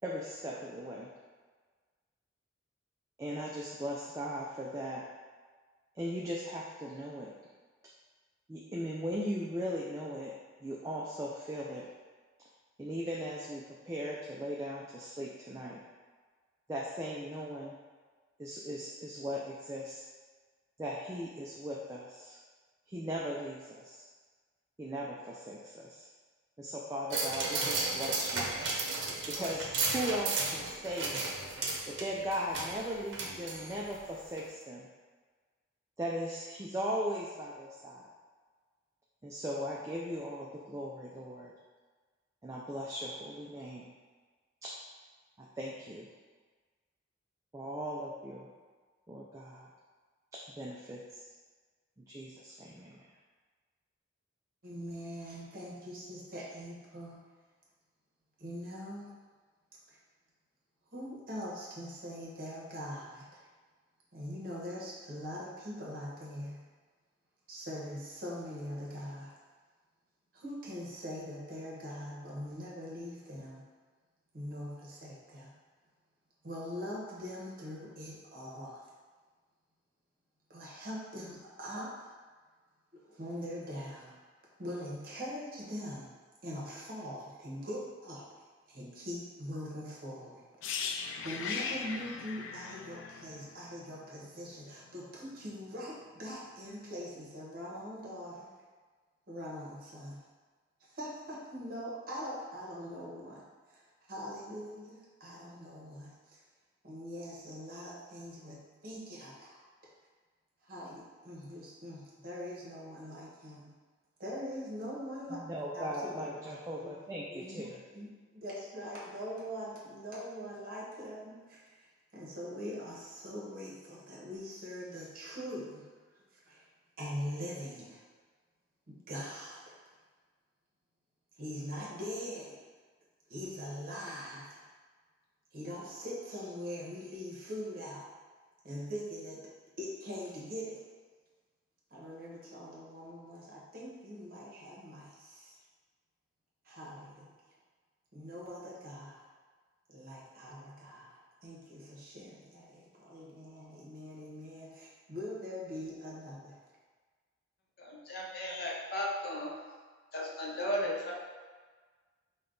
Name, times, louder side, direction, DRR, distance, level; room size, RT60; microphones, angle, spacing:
voice 1, 0.0-1.1 3.2-5.1 6.0-7.3 8.5-10.3 10.6-11.8 12.8-15.8 16.7-17.8 18.4-20.0 20.8-22.4 22.9-24.1 24.8-26.1 26.6-28.5 29.3-31.2 31.8-34.9 36.0-38.1 39.2-41.5 42.4-43.9 44.6-44.7 45.6-46.1 47.5-48.5 49.1-49.7 50.3-51.3 52.1-53.1 115.3-117.8, equal, 15° right, -4 dB, 0.3 m, -38 dB
sound 1, 27.1-34.0 34.4-34.5, right 3 dB, 70° right, 0.7 m, -34 dB
voice 2, 54.6-57.2 58.4-59.1 59.9-60.0 60.9-63.3 64.1-66.6 67.5-69.3 70.3-73.6 74.3-75.5 76.4-78.9 80.5-82.1 82.9-84.1 84.6-86.1 86.4-88.2 88.7-90.5 91.2-98.5 99.3-100.2 100.8-103.4 103.7-106.4 106.8-109.9 110.6-113.7 114.2-115.4 115.7-116.5 116.8-117.7 117.9-118.1 118.3-125.9 126.1-126.6 127.0-128.0 128.9-129.8 131.4-132.6 133.3-134.6 135.5-138.1 138.6-139.5 139.8-140.8 141.9-145.6 146.6-147.3 148.1-149.3 149.9-156.6, equal, 50° right, -5 dB, 1.1 m, -42 dB
sound 2, 90.6-94.5 94.7-94.9, left 5 dB, 80° left, 0.4 m, -39 dB
voice 3, 157.8-159.5 160.1-161.1, left 1 dB, 50° left, -3 dB, 0.7 m, -35 dB
5.3 x 2.2 x 3.8 m, 1.4 s
head